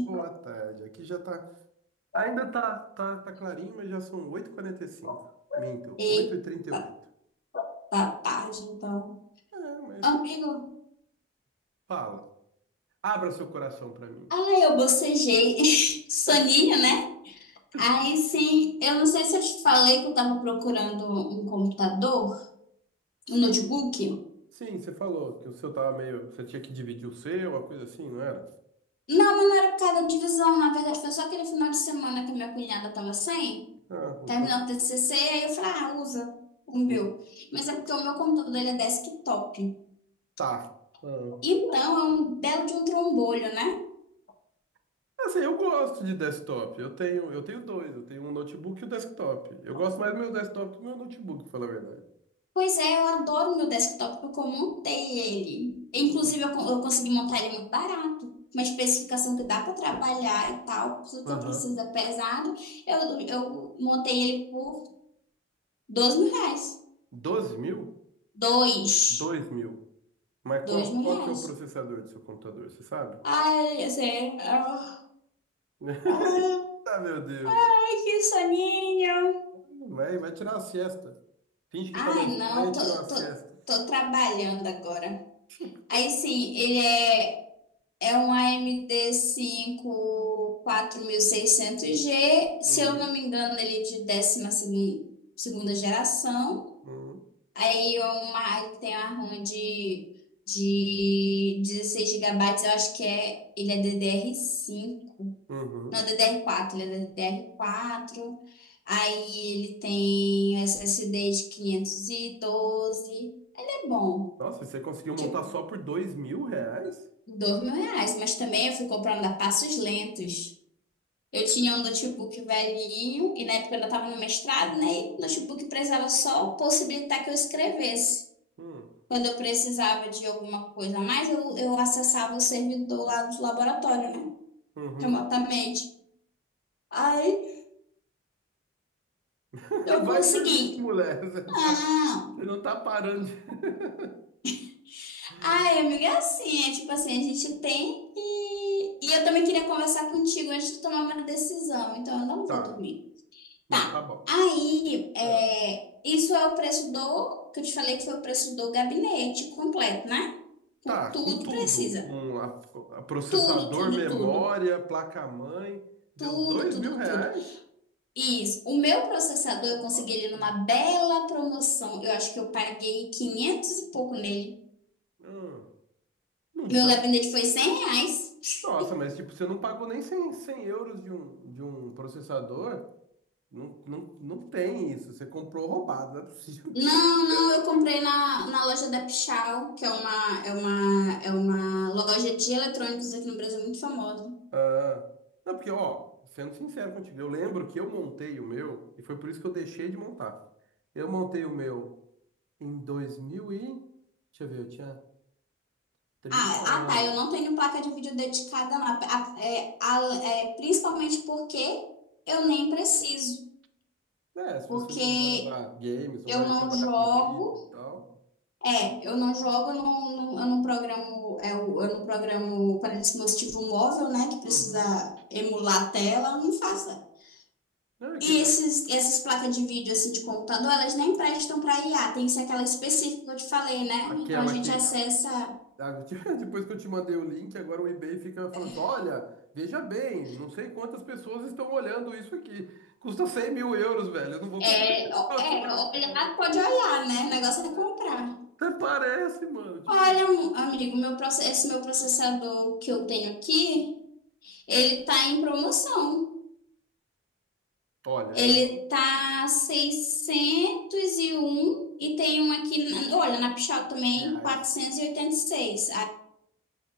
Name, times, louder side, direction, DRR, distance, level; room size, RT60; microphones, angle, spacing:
voice 1, 0.0-1.5 2.1-5.2 5.6-6.9 9.5-10.0 11.9-12.2 13.0-14.3 16.3-16.4 17.7-17.9 23.4-23.7 24.6-28.4 33.9-34.5 36.9-37.0 37.7-37.9 40.4-40.7 41.0-41.4 45.2-52.0 55.9-56.1 61.3-61.6 67.1-67.9 69.2-69.8 70.4-73.2 75.8-76.4 76.9-77.6 79.7-81.1 81.7-83.4 85.5-86.0 92.7-93.0 96.9-97.2 105.5-106.0 114.4-117.0 128.6-128.9 134.8-135.2 139.5-141.8 142.4-144.1 145.3-145.6 152.5-152.7 153.7-154.2 155.2-155.4 160.9-165.8 166.2-167.5 169.6-170.4 175.2-175.7 176.5-176.9 178.6-182.8 183.5-186.8 187.3-187.4 194.5-195.0 195.5-196.0 196.4-200.4 201.0-201.9 202.6-203.8 204.4-205.0 206.2-207.1 214.4-217.4 217.7-218.0 224.4-224.9 228.0-228.5 234.1-234.9 235.8-239.3 239.5-242.7 243.0-245.0 245.3-245.8 246.0-246.3 247.7-247.9 248.6-250.1 258.0-258.7 264.2-264.5, right 4 dB, 85° right, 9 dB, 0.4 m, -33 dB
voice 2, 6.0-6.3 6.7-6.8 7.5-9.1 10.0-10.6 14.3-17.4 17.8-22.4 23.3-24.2 29.1-33.6 34.3-36.3 36.7-37.1 37.4-39.7 41.4-43.8 52.6-58.1 58.5-64.8 65.9-66.7 68.4-69.2 70.7-71.3 73.2-75.0 76.1-76.6 77.4-79.4 81.9-83.2 83.7-85.2 85.9-87.3 88.0-95.0 95.4-96.6 97.6-100.0 100.5-105.3 105.9-113.3 113.5-114.2 115.2-115.3 117.3-120.5 121.3-128.2 129.1-134.3 135.0-135.9 136.9-137.4 139.9-140.7 141.5-142.4 144.4-152.9 153.3-153.4 153.7-153.9 154.3-155.8 156.0-160.3 160.8-162.0 163.3-164.3 166.2-167.2 168.2-174.5 176.7-178.6 186.7-194.3 206.3-211.8 212.3-213.4 214.7-215.5 216.3-217.5 218.6-227.0 228.2-235.5 238.5-238.8 244.6-248.4 249.9-253.9 254.4-256.3 258.3-266.0, left 3 dB, 50° left, 4 dB, 0.5 m, -26 dB
5.9 x 2.7 x 2.5 m, 0.71 s
head